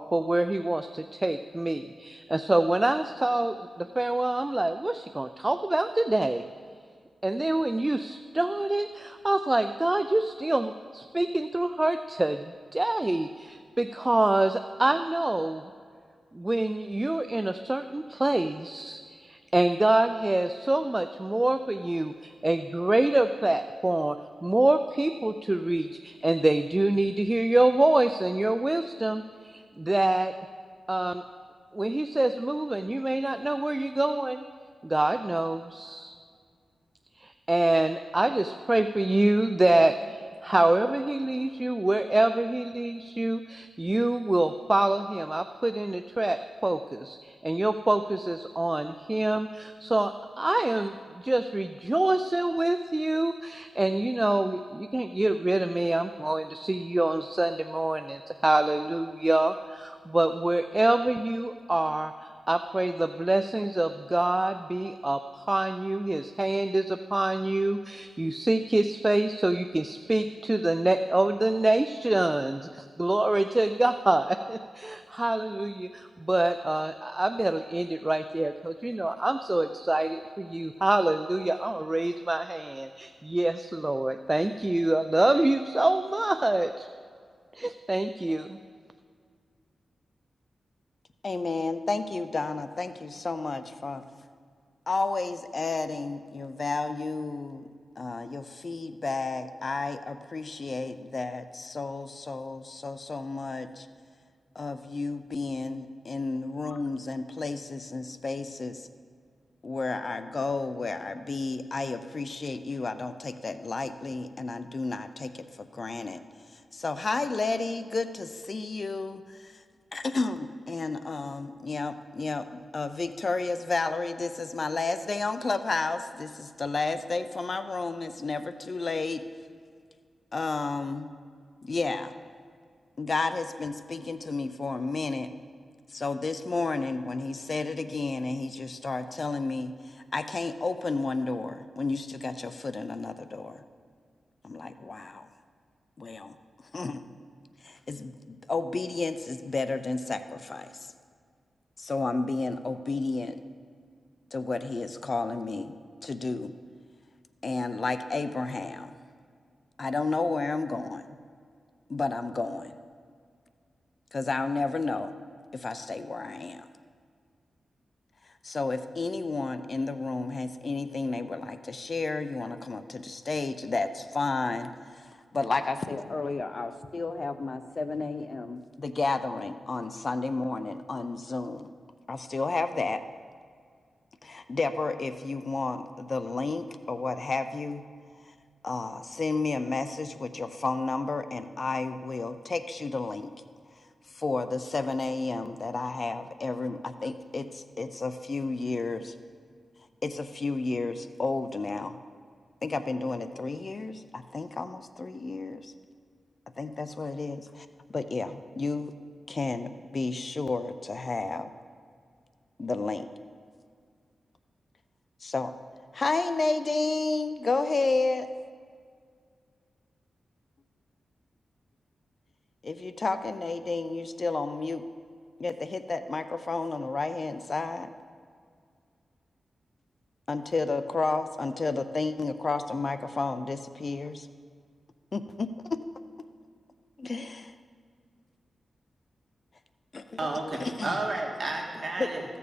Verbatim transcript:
for where he wants to take me. And so when I saw the farewell, I'm like, what's she going to talk about today? And then when you started, I was like, God, you're still speaking through her today, because I know when you're in a certain place and God has so much more for you, a greater platform, more people to reach, and they do need to hear your voice and your wisdom, that um, when he says move and you may not know where you're going, God knows. And I just pray for you that however he leads you, wherever he leads you, you will follow him. I put in the track focus, and your focus is on him. So I am just rejoicing with you. And you know, you can't get rid of me. I'm going to see you on Sunday mornings. Hallelujah. But wherever you are, I pray the blessings of God be upon you. His hand is upon you. You seek his face so you can speak to the na- oh, the nations. Glory to God. Hallelujah. But uh, I better end it right there, because, you know, I'm so excited for you. Hallelujah. I'm going to raise my hand. Yes, Lord. Thank you. I love you so much. Thank you. Amen. Thank you, Donna. Thank you so much for always adding your value, uh, your feedback. I appreciate that so, so, so, so much, of you being in rooms and places and spaces where I go, where I be. I appreciate you. I don't take that lightly, and I do not take it for granted. So, hi, Letty. Good to see you. And, um, yeah, yeah, uh, Victorious Valerie, this is my last day on Clubhouse. This is the last day for my room. It's never too late. Um, yeah, God has been speaking to me for a minute. So this morning, when he said it again, and he just started telling me, I can't open one door when you still got your foot in another door. I'm like, wow, well, it's obedience is better than sacrifice. So I'm being obedient to what he is calling me to do. And like Abraham, I don't know where I'm going, but I'm going. Because I'll never know if I stay where I am. So if anyone in the room has anything they would like to share, you want to come up to the stage, that's fine. But like I said earlier, I'll still have my seven a.m. The Gathering on Sunday morning on Zoom. I'll still have that. Deborah, if you want the link or what have you, uh, send me a message with your phone number, and I will text you the link for the seven a.m. that I have every, I think it's it's a few years, it's a few years old now. I think I've been doing it three years. I think almost three years. I think that's what it is. But yeah, you can be sure to have the link. So, hi Nadine, go ahead. If you're talking, Nadine, you're still on mute. You have to hit that microphone on the right-hand side until the cross, until the thing across the microphone disappears. Oh, okay. All right. I got it.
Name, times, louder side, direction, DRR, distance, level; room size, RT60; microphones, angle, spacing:
voice 1, 0.1-6.4 7.2-15.6 16.3-24.2 24.4-30.3 30.9-31.2 31.7-34.4 34.8-36.2 37.2-86.9 87.5-88.6, right 2 dB, 20° right, 9 dB, 0.4 m, -26 dB
voice 2, 91.2-94.0 94.9-97.7 98.0-103.9 104.5-108.9 109.6-116.2 116.5-119.6 119.9-129.3 130.3-131.1 131.6-132.1 133.0-135.3 135.9-143.6 144.4-145.3 146.0-146.4 146.7-147.0 147.6-150.9 151.8-153.4 154.3-155.7 156.0-156.5 157.4-159.0 159.8-161.2 161.9-162.8 164.1-165.1 165.5-166.7 168.4-181.7 182.1-183.0 184.2-187.9 188.3-188.4 188.6-193.3 194.1-199.1 200.0-202.0 202.6-205.7 206.6-207.7 207.9-208.9 209.3-211.5 212.6-213.1 215.2-215.5 215.9-218.3 222.6-224.9 225.4-227.9 230.3-234.3 235.1-235.8 237.0-237.5 239.9-240.3 240.6-241.0 242.0-242.1, left 3 dB, 50° left, 11 dB, 0.5 m, -31 dB
voice 3, 240.2-242.4, right 2 dB, 50° right, 0 dB, 1.8 m, -32 dB
15.0 x 6.8 x 5.1 m, 2.1 s
cardioid pair, 75°, 0 cm